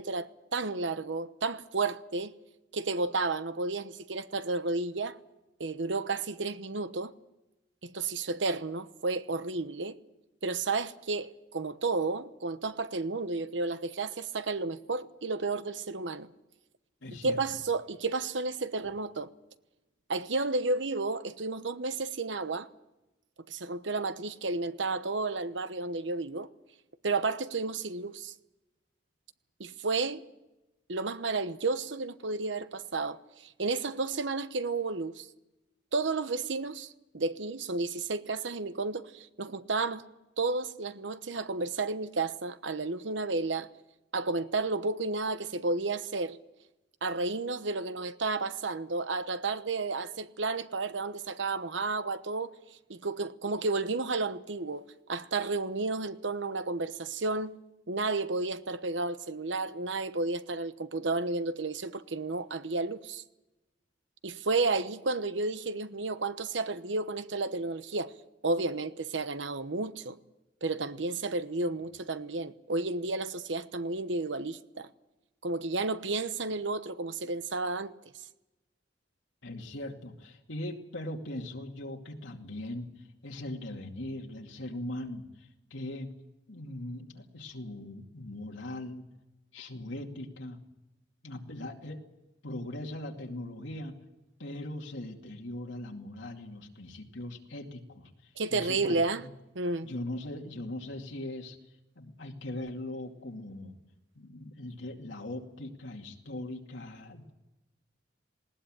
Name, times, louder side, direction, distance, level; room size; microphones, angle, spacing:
voice 1, 0.0-2.3 2.7-5.2 5.6-7.1 7.8-10.0 10.4-16.3 17.2-19.3 20.1-22.7 23.5-26.5 27.0-28.3 29.6-30.2 30.9-35.3 35.9-40.0 40.4-43.7 44.1-46.4 47.0-52.5 52.9-54.8 55.1-57.5 57.9-63.2 64.2-68.1 68.4-70.2 70.6-74.9 75.4-77.9 98.4-99.2 99.5-99.9, right 3 dB, 75° right, 1.1 m, -32 dB
voice 2, 17.0-17.4 79.4-86.1 86.5-89.0 89.5-90.6 91.2-92.0 92.4-93.9 94.4-99.3 99.8-101.6 102.0-103.8 104.2-107.3, left 1 dB, 85° left, 2.5 m, -40 dB
20.0 x 18.5 x 8.9 m
head